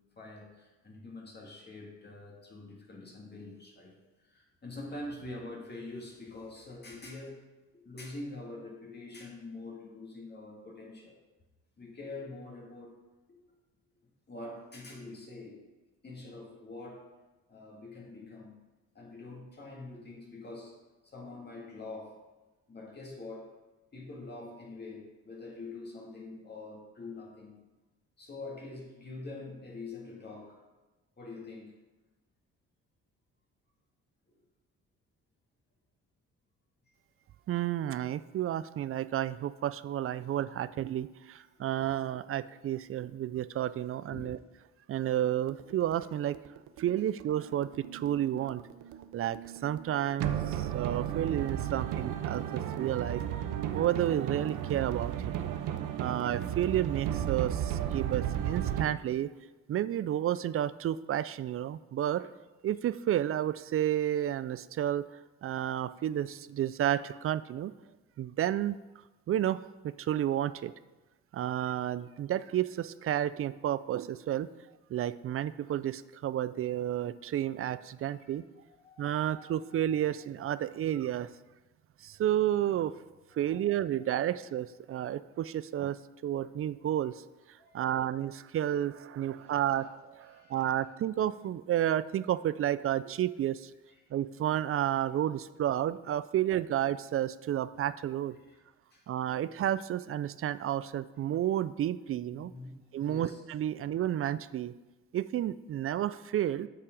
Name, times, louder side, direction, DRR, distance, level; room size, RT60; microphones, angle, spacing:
voice 1, 0.2-7.4 7.7-11.2 11.8-13.0 13.3-13.4 14.3-15.6 16.0-17.1 17.5-18.6 18.9-20.8 21.0-22.2 22.7-23.5 23.9-27.6 28.2-30.6 31.2-31.8 36.9-37.0 44.1-44.3 78.1-78.4 78.6-79.9 83.3-83.7 84.2-84.3 87.6-88.3 89.4-89.9 90.2-90.7 95.7-96.0 98.5-98.6 98.9-99.1 102.4-103.4, left 2 dB, 35° left, -1 dB, 1.9 m, -45 dB
voice 2, 37.5-44.4 44.9-46.4 46.8-48.6 49.1-52.4 52.8-53.2 53.7-55.6 56.0-59.3 59.7-62.3 62.6-65.1 65.4-67.7 68.2-68.8 69.3-70.7 71.3-74.5 74.9-78.4 79.0-81.3 82.0-82.9 83.4-86.0 86.2-87.2 87.7-93.7 94.1-98.3 99.1-102.5 102.9-104.7 105.1-106.7, right 11 dB, 45° right, 16 dB, 0.4 m, -31 dB
sound 1, 45.5-58.8, right 10 dB, 85° right, 0.6 m, -34 dB
8.4 x 5.8 x 5.2 m, 1.1 s
cardioid pair, 90°, 30 cm